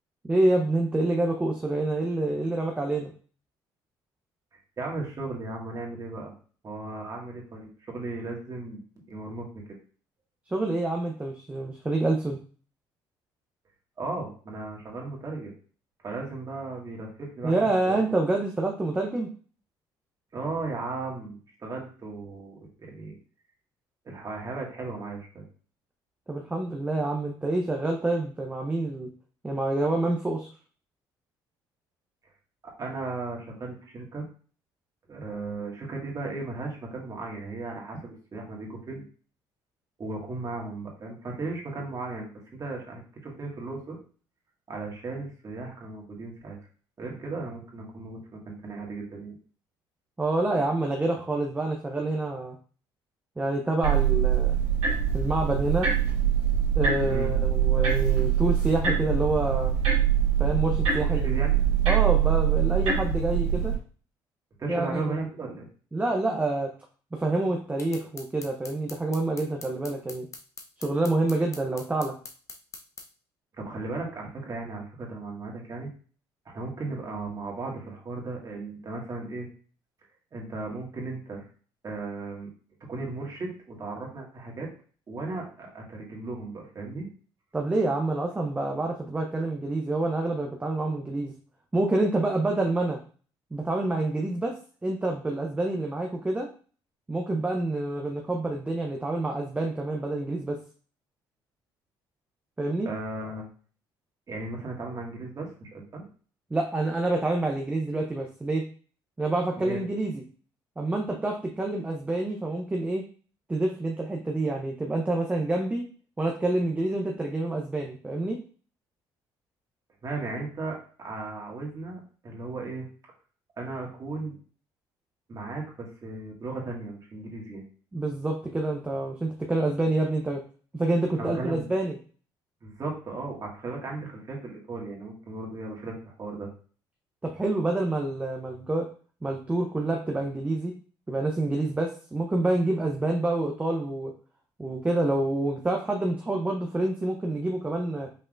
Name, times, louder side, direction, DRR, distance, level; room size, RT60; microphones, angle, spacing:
voice 1, 0.3-3.1 10.5-12.4 17.4-19.3 26.3-29.1 29.4-30.5 50.2-52.6 53.4-54.6 55.1-55.9 56.7-59.7 60.4-61.4 61.9-63.7 64.7-65.1 65.9-66.7 67.1-70.3 70.8-72.1 87.5-91.3 91.7-93.0 93.5-96.5 97.1-100.6 102.6-102.9 106.5-108.6 109.2-110.2 110.8-113.0 113.5-115.8 116.2-118.4 127.9-130.4 130.7-132.0 137.2-138.9 139.2-140.7 141.1-144.1 144.6-148.1, right 2 dB, 15° right, 1 dB, 0.7 m, -27 dB
voice 2, 4.5-6.3 6.6-8.8 9.1-9.6 14.0-15.5 16.0-18.0 20.3-23.2 24.1-25.4 32.8-34.3 35.1-39.0 40.0-42.3 42.5-44.0 44.7-46.6 47.0-49.4 57.0-57.4 61.0-61.6 64.6-65.7 73.5-75.9 76.5-79.5 80.3-81.4 81.8-82.5 82.9-84.7 85.1-87.1 102.8-103.5 104.3-106.0 109.6-109.8 120.0-122.9 123.6-124.4 125.3-127.6 131.2-131.7 132.6-136.5, right 3 dB, 35° right, -1 dB, 1.9 m, -36 dB
Clock ticking, 53.8-63.7, right 8 dB, 80° right, 2.0 m, -24 dB
Kitchen gas stove electric igniter, 67.8-73.1, left 3 dB, 35° left, 0.9 m, -43 dB
5.5 x 3.5 x 2.5 m, 0.41 s
supercardioid pair, 85°, 10 cm